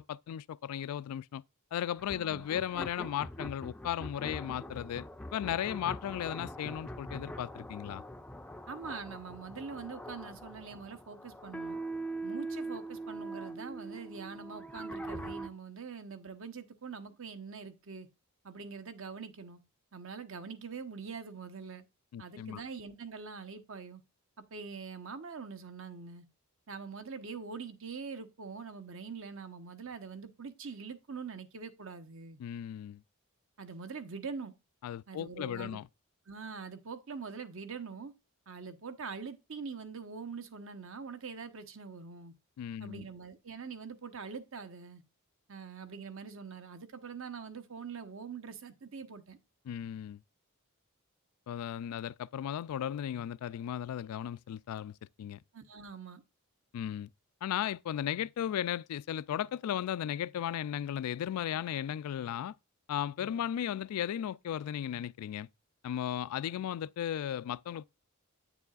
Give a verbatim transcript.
பத்து நிமிஷம் உட்கார்றோம், இருபது நிமிஷம். அதற்கப்புறம் இதில வேற மாரியான மாற்றங்கள், உட்காரும் முறைய மாத்துறது. இந்த மாரி நெறைய மாற்றங்கள் எதனா செய்யணும்னு சொல்லிட்டு எதிர்பார்த்திருக்கீங்களா? ஆமா. நம்ம முதல்ல வந்து உட்காந்து நான் சொன்னேன் இல்லையா, முதல்ல ஃபோக்கஸ் பண்ணணும். மூச்ச ஃபோக்கஸ் பண்ணுங்கிறது தான் வந்து தியானமா உட்காந்துருக்கிறதே. நம்ம வந்து இந்த பிரபஞ்சத்துக்கும் நமக்கும் என்ன இருக்கு? அப்படிங்கிறத கவனிக்கணும். நம்மளால கவனிக்கவே முடியாது முதல்ல. அதுக்கு நிச்சயமா. தான் எண்ணங்கள்லாம் அலைப்பாயும். அப்ப என் மாமனார் ஒண்ணு சொன்னாங்கங்க. நாம முதல்ல இப்படியே ஓடிக்கிட்டே இருப்போம். நம்ம பிரெயின்ல நாம முதல்ல அத வந்து புடிச்சு இழுக்கணும்னு நெனைக்கவே கூடாது. ம். அத முதல்ல விடணும். அது அது ஒரு போக்குல அது விடணும். ஆ அது போக்குல முதல்ல விடணும். அதுல போட்டு அழுத்தி நீ வந்து ஓம்ன்னு சொன்னன்னா, உனக்கு ஏதாவது பிரச்சனை வரும். ம். அப்படிங்கிற மாரி. ஏன்னா நீ வந்து போட்டு அழுத்தாத. அ அப்படிங்கிற மாரி சொன்னாரு. அதுக்கப்புறம் தான் நான் வந்து ஃபோன்ல ஓம்ன்ற சத்தத்தையே போட்டேன். ம். அத அதற்கப்புறமா தான் தொடர்ந்து நீங்க வந்துட்டு அதிகமா அதில அத கவனம் செலுத்த ஆரம்பிச்சிருக்கீங்க. ஆ ஆமா. ம். ஆனா, இப்போ அந்த நெகட்டிவ் எனர்ஜி சில தொடக்கத்தில வந்து அந்த நெகட்டிவான எண்ணங்கள், அந்த எதிர்மறையான எண்ணங்கள்லாம், அ பெரும்பான்மை வந்துட்டு எதை நோக்கி வருதுன்னு நீங்க நெனைக்கிறீங்க? நம்ம அதிகமா வந்துட்டு மத்தவங்களுக்கு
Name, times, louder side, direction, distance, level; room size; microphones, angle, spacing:
voice 1, 0.0-1.4 1.7-5.1 5.3-8.0 22.1-22.6 32.4-33.0 34.8-35.9 42.6-43.1 49.7-50.2 51.5-55.4 56.7-57.1 57.4-62.6 62.9-65.5 65.8-67.9, left 10 dB, 90° left, 0.3 m, -36 dB
sound 1, 2.0-15.5, right 1 dB, 5° left, 0.3 m, -42 dB
voice 2, 2.1-2.4 8.7-11.8 12.2-18.1 18.4-19.6 19.9-21.8 22.2-24.0 24.4-26.2 26.7-32.4 33.6-34.5 35.1-35.8 36.3-38.1 38.5-42.3 42.8-45.0 45.5-49.4 55.5-56.2, right 5 dB, 60° right, 0.9 m, -44 dB
8.5 x 6.9 x 2.4 m
head